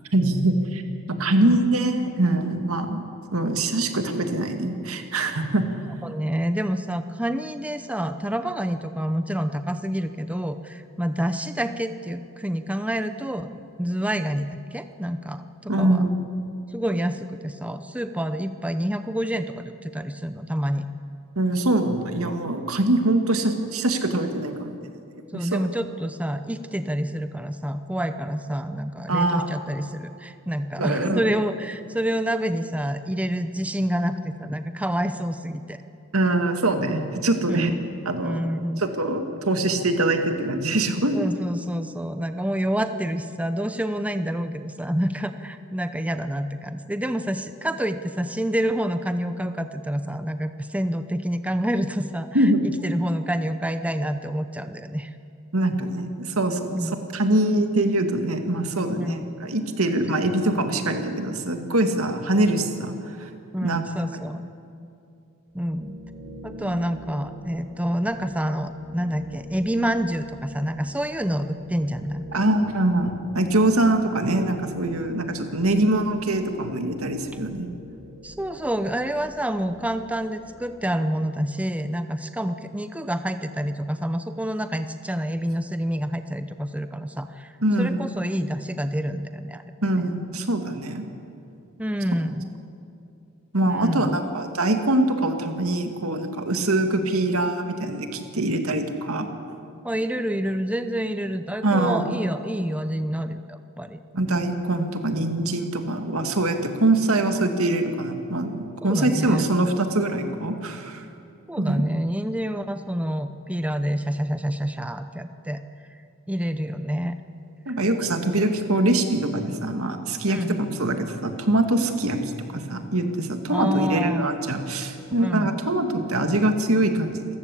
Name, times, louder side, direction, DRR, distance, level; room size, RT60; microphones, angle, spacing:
voice 1, 0.1-0.8 1.1-5.7 15.7-16.2 21.4-24.7 25.3-25.6 29.1-29.4 30.8-31.2 36.1-37.7 38.1-38.4 38.8-41.2 52.3-52.6 55.5-56.7 57.1-63.3 63.6-63.8 72.3-77.7 87.6-88.0 89.8-91.0 93.5-99.3 101.6-102.2 104.1-111.0 111.6-111.8 117.7-120.4 120.8-127.2, right 1 dB, 80° right, 6 dB, 2.1 m, -23 dB
voice 2, 6.0-16.0 16.7-20.9 25.3-35.8 37.5-37.8 38.2-38.8 41.1-55.1 56.7-56.9 59.0-59.3 63.5-64.4 65.5-66.0 66.4-72.4 78.2-87.5 87.8-89.6 91.8-92.5 93.7-94.2 99.8-104.0 108.8-109.5 111.5-115.6 115.9-116.0 116.3-117.2 117.7-117.8 120.3-120.6 123.5-124.3 125.2-125.6, equal, 5° right, 9 dB, 0.7 m, -28 dB
sound 1, 65.5-81.3, left 1 dB, 35° right, 7.2 m, -46 dB
28.0 x 14.5 x 8.4 m, 2.5 s
head